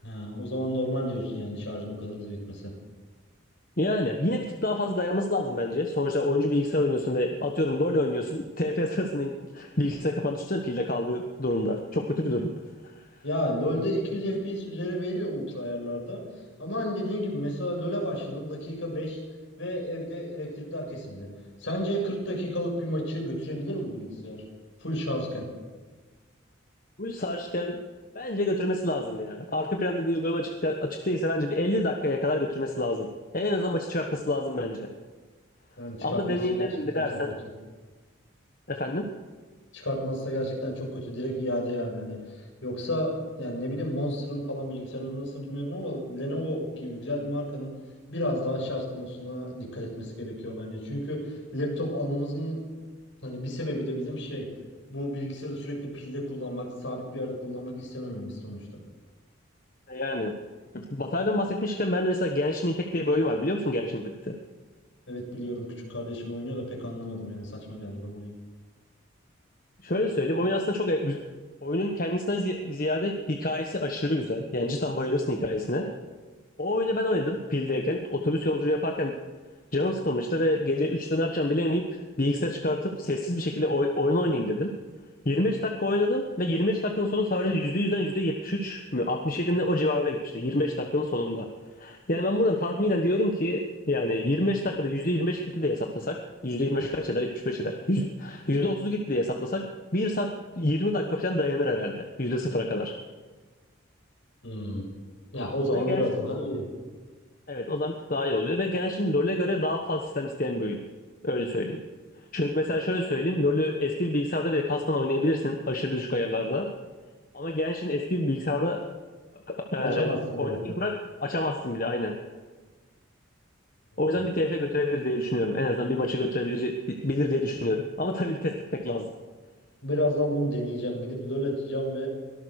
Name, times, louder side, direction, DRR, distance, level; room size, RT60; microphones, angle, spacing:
voice 1, 0.0-2.7 13.2-16.2 16.6-19.2 19.6-21.3 21.6-24.4 24.8-25.5 35.8-36.7 36.9-37.0 39.7-43.1 43.4-47.7 48.1-52.6 53.2-54.5 54.9-58.7 65.1-68.3 104.4-104.9 105.3-106.6 119.8-120.6 123.9-124.3 129.8-132.1, equal, 65° left, -1 dB, 7.4 m, -31 dB
voice 2, 3.8-12.5 12.9-13.0 27.0-27.8 28.1-33.1 33.3-34.9 36.0-37.3 38.7-39.1 59.9-60.3 60.7-64.4 69.8-71.2 71.6-75.9 76.6-79.1 79.7-84.7 85.2-91.5 91.8-99.7 99.9-102.9 105.7-106.0 107.5-110.8 111.2-111.8 112.3-116.7 117.3-118.8 119.5-120.1 120.4-120.9 121.2-122.1 124.0-129.1, left 1 dB, 40° left, 3 dB, 1.3 m, -27 dB
23.5 x 17.5 x 6.6 m, 1.4 s
head